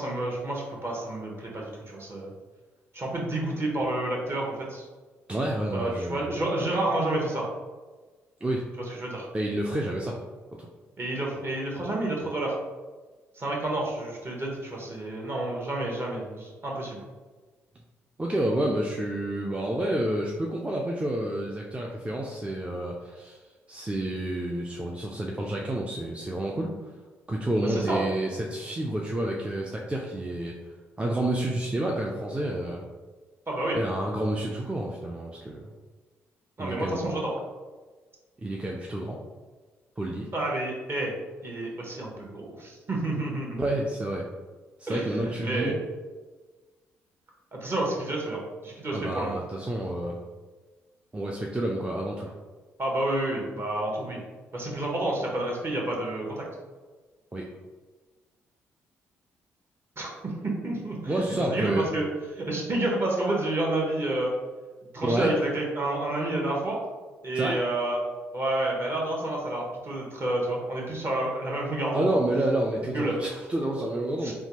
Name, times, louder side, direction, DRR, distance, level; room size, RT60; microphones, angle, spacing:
voice 1, 0.0-2.3 2.9-4.9 5.7-7.5 8.9-9.3 11.0-12.5 13.4-17.0 27.6-28.1 33.5-33.8 36.6-37.3 40.3-41.1 41.4-43.6 44.9-45.8 47.5-49.4 52.8-54.2 54.5-56.4 60.0-62.1 62.4-64.3 64.9-66.8 67.2-68.0 68.3-72.1 72.9-73.1 74.2-74.3, right 1 dB, 35° right, -2 dB, 1.0 m, -29 dB
voice 2, 5.3-6.4 8.4-8.7 9.3-10.2 10.6-10.7 18.2-23.4 23.7-26.7 27.3-30.6 31.0-32.9 33.7-35.6 36.6-37.1 38.4-39.2 40.0-40.3 43.6-44.3 44.8-45.8 48.9-50.2 51.1-52.3 57.3-57.5 61.1-61.9 65.0-65.4 67.3-67.6 71.9-74.3, right 1 dB, 15° right, -1 dB, 0.4 m, -29 dB
3.4 x 2.2 x 3.0 m, 1.3 s
hypercardioid pair, 45°, 7 cm